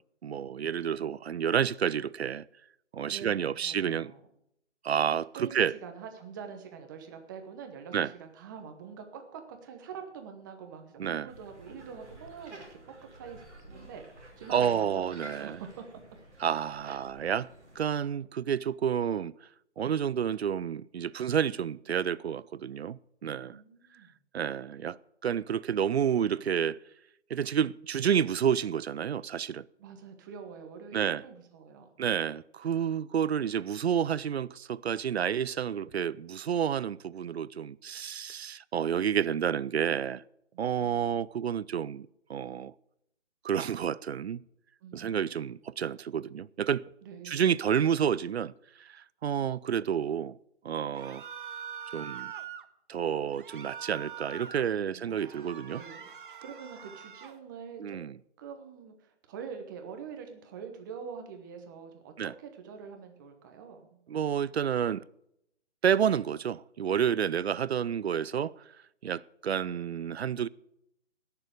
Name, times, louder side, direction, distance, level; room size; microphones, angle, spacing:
voice 1, 0.2-2.5 2.9-4.1 4.8-5.7 7.9-8.1 11.0-11.3 14.5-15.6 16.4-17.5 17.8-19.3 19.8-23.6 24.3-26.8 27.3-29.6 30.9-31.2 32.0-40.2 40.6-42.7 43.4-44.4 44.9-46.9 47.2-48.5 48.8-50.4 50.6-51.2 51.9-52.3 52.9-55.8 57.8-58.2 62.2-62.3 64.1-65.0 65.8-68.5 69.0-70.5, right 8 dB, 65° right, 0.5 m, -30 dB
voice 2, 3.1-4.2 5.3-15.9 16.8-17.0 23.3-24.1 29.8-31.9 44.8-45.3 47.0-47.4 54.7-55.4 55.7-56.0 56.4-58.0 58.4-63.8, right 6 dB, 15° right, 1.0 m, -45 dB
sound 1, 11.3-17.8, right 1 dB, ahead, 0.5 m, -51 dB
sound 2, 50.9-52.6 53.3-54.7 55.1-57.4, right 8 dB, 45° right, 0.9 m, -43 dB
17.5 x 6.9 x 6.6 m
figure-of-eight pair, 150°, 35 cm